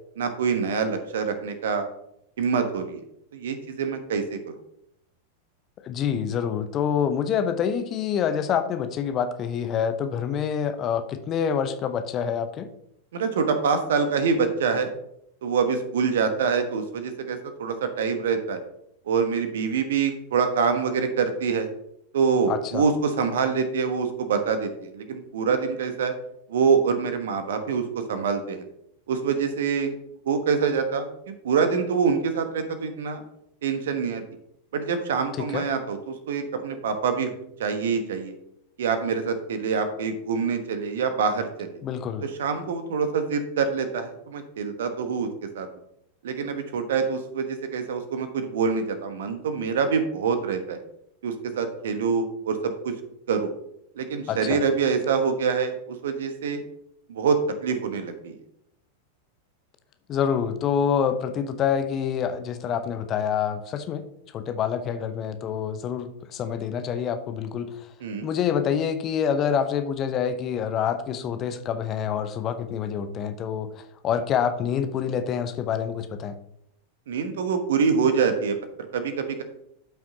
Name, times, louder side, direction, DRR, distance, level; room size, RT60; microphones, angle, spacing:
voice 1, 0.2-1.9 2.4-3.0 3.3-4.4 13.1-14.9 15.4-18.6 19.0-21.7 22.1-26.1 26.5-28.6 29.1-29.9 30.2-33.2 33.6-34.2 34.7-37.3 37.6-38.3 38.8-41.7 42.2-45.3 45.5-45.7 46.2-50.8 51.2-52.9 53.3-53.5 53.9-56.6 57.1-58.4 68.0-68.3 77.1-79.4, right 5 dB, 60° right, 8 dB, 1.2 m, -25 dB
voice 2, 5.8-12.7 22.5-22.8 35.4-35.7 41.8-42.3 54.3-54.6 60.1-64.0 64.3-67.7 68.2-76.4, left 8 dB, 30° left, 9 dB, 0.8 m, -27 dB
12.5 x 5.8 x 2.9 m, 0.76 s
figure-of-eight pair, 90°, 0 cm